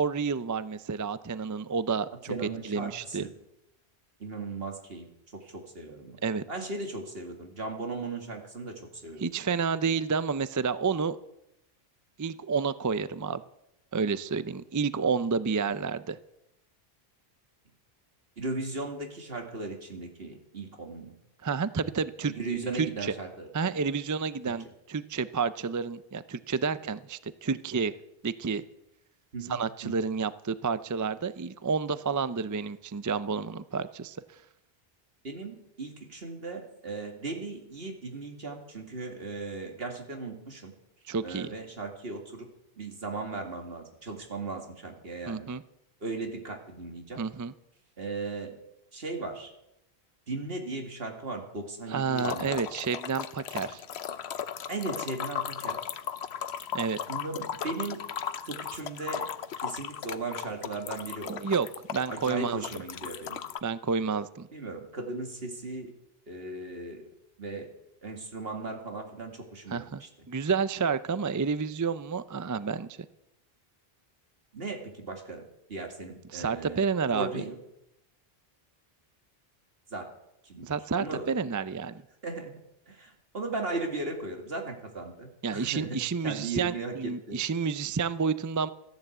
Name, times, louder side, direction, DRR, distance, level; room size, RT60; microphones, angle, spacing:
voice 1, 0.0-2.3 2.7-3.3 6.2-6.4 9.2-11.2 12.2-13.4 13.9-16.2 21.4-22.3 22.7-23.1 23.5-27.9 28.2-28.6 29.5-34.2 41.1-41.5 45.3-45.6 47.2-47.5 51.9-53.8 56.7-57.0 61.3-62.6 63.6-64.5 69.7-70.0 70.3-72.9 76.3-77.4 80.6-82.0 85.4-88.7, right 5 dB, 30° right, 15 dB, 0.3 m, -30 dB
voice 2, 2.3-3.3 4.2-5.1 5.4-6.2 6.5-9.2 15.7-15.8 18.4-21.1 22.3-23.8 24.5-24.6 29.3-29.9 35.2-40.7 41.2-42.5 42.8-45.5 46.0-47.2 48.0-48.6 48.9-49.5 50.3-52.6 54.7-55.8 57.1-58.0 58.4-59.3 59.6-61.4 62.1-63.4 64.5-65.9 66.3-67.0 67.4-67.7 68.0-70.1 74.5-75.4 75.7-77.6 79.9-80.1 80.4-80.7 81.0-81.5 82.2-82.5 82.9-87.4, right 3 dB, 70° right, 3 dB, 2.4 m, -37 dB
sound 1, 52.2-63.6, left 8 dB, 85° left, 1.0 m, -36 dB
14.5 x 11.0 x 8.0 m, 0.85 s
omnidirectional pair, 1.0 m